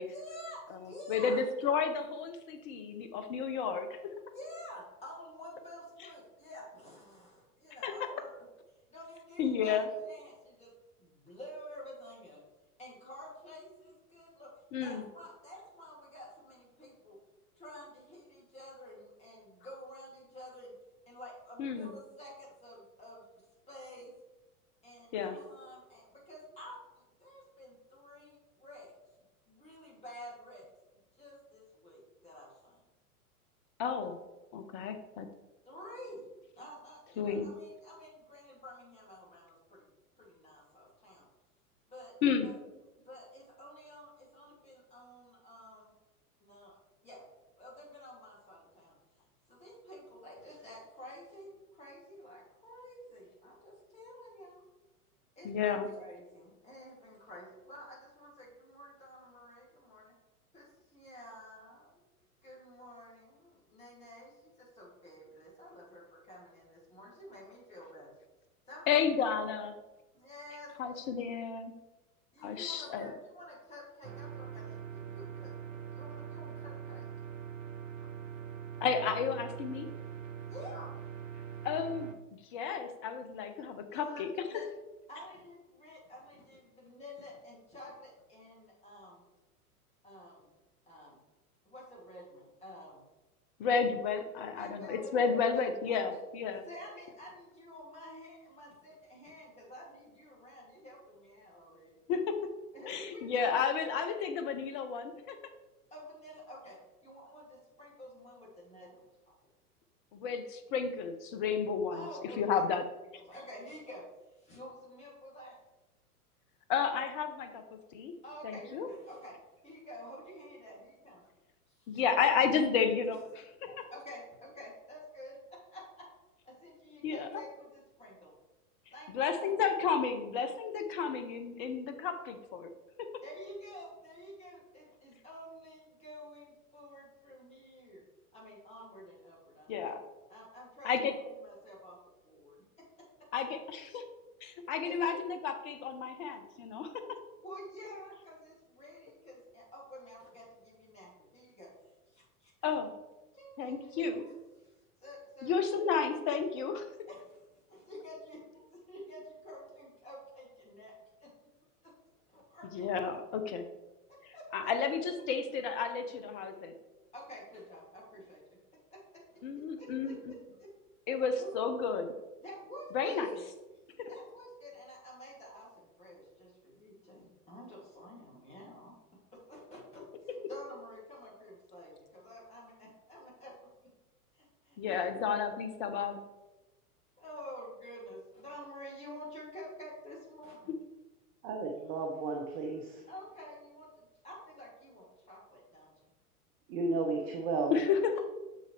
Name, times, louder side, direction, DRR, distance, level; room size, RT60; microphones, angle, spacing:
voice 1, 0.1-1.4 4.3-8.4 8.9-10.7 11.0-12.4 12.8-14.5 14.8-17.2 17.6-20.7 21.1-23.2 23.7-24.1 24.8-28.9 29.4-30.6 31.1-32.8 35.7-36.2 36.6-39.9 40.2-41.2 41.9-42.1 42.4-42.6 43.0-45.9 46.4-46.8 47.0-47.3 47.6-48.9 49.5-54.6 55.4-60.1 60.5-62.0 62.4-68.1 68.7-68.9 70.1-71.1 72.3-77.1 80.5-80.9 83.9-84.2 84.5-84.7 85.1-89.2 90.0-90.5 90.9-91.2 91.6-93.1 94.5-96.2 96.5-102.0 102.7-103.9 105.9-109.0 111.9-112.8 113.1-114.0 114.3-115.6 118.2-119.3 119.6-121.3 121.7-122.0 122.3-122.4 123.7-126.1 126.4-128.3 128.9-129.6 133.2-138.0 138.3-139.8 140.3-142.0 142.2-142.6 143.0-143.3 144.8-145.2 146.7-146.8 147.4-151.7 152.1-152.5 153.3-154.7 155.0-155.9 157.1-160.9 161.2-161.3 161.8-161.9 162.3-162.9 164.1-165.0 167.1-168.4 168.9-170.7 171.4-171.5 172.4-173.4 174.1-178.9 179.5-183.7 184.3-185.1 187.2-190.7 193.1-195.9 198.1-198.2, equal, 15° left, -4 dB, 2.4 m, -50 dB
voice 2, 1.1-4.0 7.8-7.9 9.4-9.9 14.7-15.0 21.6-21.9 25.1-25.4 33.8-34.2 34.5-35.3 37.2-37.5 42.2-42.5 55.4-55.9 68.9-69.7 70.8-71.7 72.4-73.1 78.8-79.9 81.6-82.1 82.5-84.3 84.5-84.6 93.6-96.6 102.1-102.4 102.8-105.4 110.1-112.0 112.4-112.8 116.7-118.1 118.4-118.9 121.9-123.9 127.0-127.3 129.1-132.7 133.0-133.1 139.7-140.0 140.8-141.2 143.3-144.0 144.4-147.2 152.6-152.9 153.6-154.2 155.4-156.9 162.7-163.6 164.5-166.7 169.4-170.2 171.1-172.1 172.9-173.3 174.0-174.1 184.8-186.2 190.7-190.8 197.7-198.2, left 6 dB, 35° left, 8 dB, 0.7 m, -32 dB
impro recorded wt redsquare, 74.0-82.1, right 8 dB, 60° right, 0.8 m, -43 dB
voice 3, 191.4-193.0 196.7-197.7, right 3 dB, 20° right, 2 dB, 0.4 m, -33 dB
6.7 x 6.4 x 3.2 m, 1.0 s
figure-of-eight pair, 100°, 45 cm